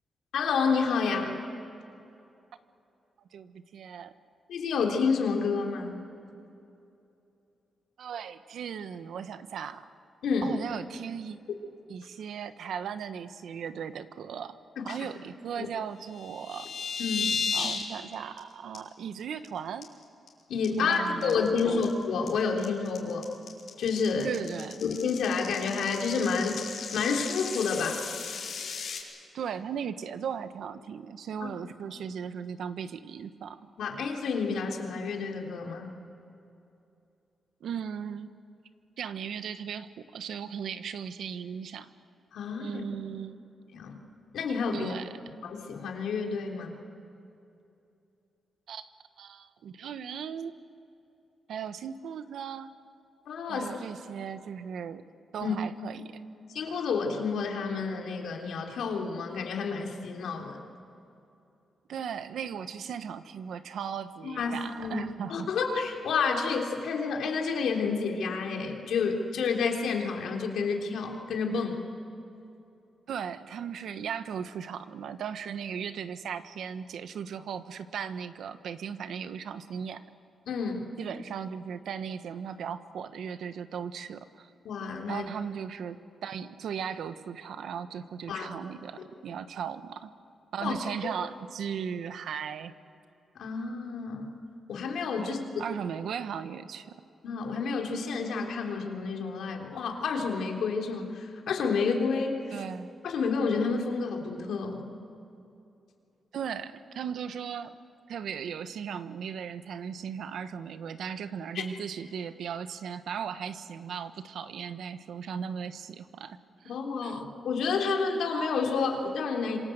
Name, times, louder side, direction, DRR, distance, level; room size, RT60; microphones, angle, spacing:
voice 1, 0.3-1.3 4.5-6.0 10.2-10.5 14.9-15.0 15.6-15.7 17.0-17.4 20.5-23.3 23.8-24.3 24.8-28.0 31.4-31.5 33.8-35.9 42.3-42.8 43.7-44.0 44.3-44.9 45.4-46.7 53.3-53.7 55.4-55.6 56.5-60.6 64.3-71.8 80.5-80.9 84.6-85.3 88.3-88.5 90.6-90.8 93.4-94.4 94.7-95.4 97.2-102.3 103.0-104.9 111.5-111.6 116.7-119.6, left 5 dB, 90° left, 1 dB, 3.7 m, -29 dB
voice 2, 3.3-4.1 8.0-9.8 10.4-11.4 11.9-14.6 14.8-16.7 17.5-19.9 20.8-21.8 24.2-24.8 29.3-33.6 37.6-38.3 39.0-41.9 42.6-43.4 44.7-45.3 48.7-48.9 49.2-50.5 51.5-52.7 53.5-55.0 55.3-56.2 61.9-65.5 73.1-80.0 81.0-84.5 85.1-90.1 90.5-92.7 95.2-97.0 102.5-102.9 106.3-107.8 108.1-116.7 117.0-117.2, right 7 dB, 80° right, 11 dB, 1.2 m, -37 dB
sound 1, 16.1-17.8 18.1-18.4 18.7-18.8 19.2-19.4 19.8-20.3 20.6-29.0, left 6 dB, 70° left, 4.7 m, -35 dB
26.5 x 26.5 x 8.0 m, 2.7 s
cardioid pair, 120°, 0 cm